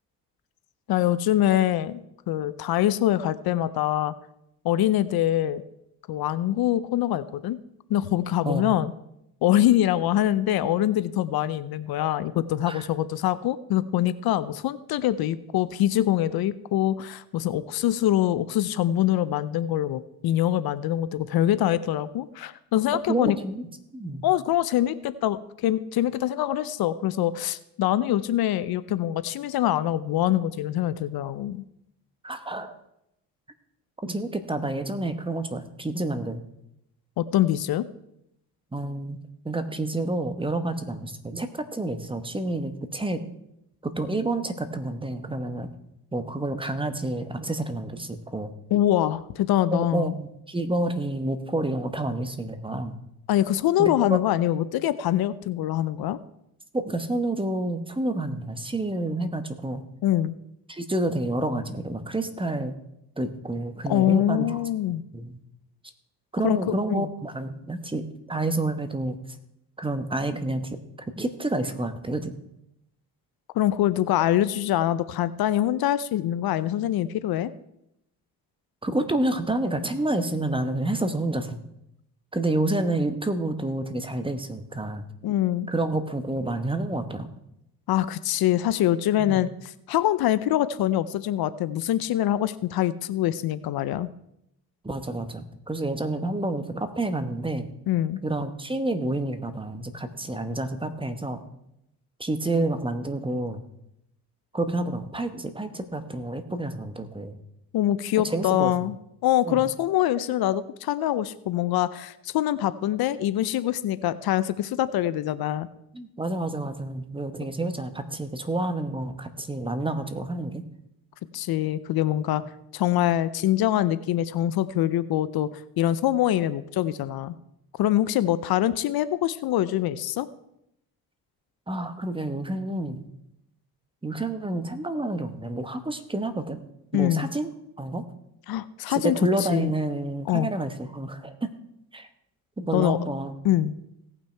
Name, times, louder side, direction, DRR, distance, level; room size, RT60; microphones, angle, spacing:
voice 1, 0.9-2.0 2.3-4.1 4.6-5.6 6.1-7.6 7.9-8.9 9.4-23.4 24.2-31.6 37.2-37.9 48.7-50.1 53.3-56.2 60.0-60.3 63.9-65.0 66.4-67.1 73.5-77.5 85.2-85.7 87.9-94.1 97.9-98.2 107.7-108.9 109.2-115.7 121.3-122.4 122.7-127.3 127.8-130.3 136.9-137.3 138.5-139.7 140.3-140.5 142.7-143.1 143.4-143.7, left 12 dB, 70° left, 15 dB, 0.6 m, -24 dB
voice 2, 23.1-23.7 23.9-24.2 32.2-32.7 34.0-36.4 38.7-39.2 39.4-43.2 43.8-45.7 46.1-48.5 49.7-53.0 53.8-54.2 56.7-59.8 60.7-62.7 63.2-64.6 65.1-65.4 66.3-69.2 69.8-70.8 71.2-72.4 78.8-81.6 82.3-85.1 85.7-87.3 89.2-89.4 94.8-97.7 98.2-101.4 102.2-103.6 104.5-107.3 108.2-108.7 109.4-109.6 115.9-120.6 131.7-133.0 134.0-136.6 136.9-137.5 137.8-138.1 138.9-141.5 141.9-142.1 142.6-143.3, right 2 dB, 15° right, 9 dB, 1.2 m, -29 dB
17.5 x 6.0 x 4.5 m, 0.81 s
cardioid pair, 85°, 39 cm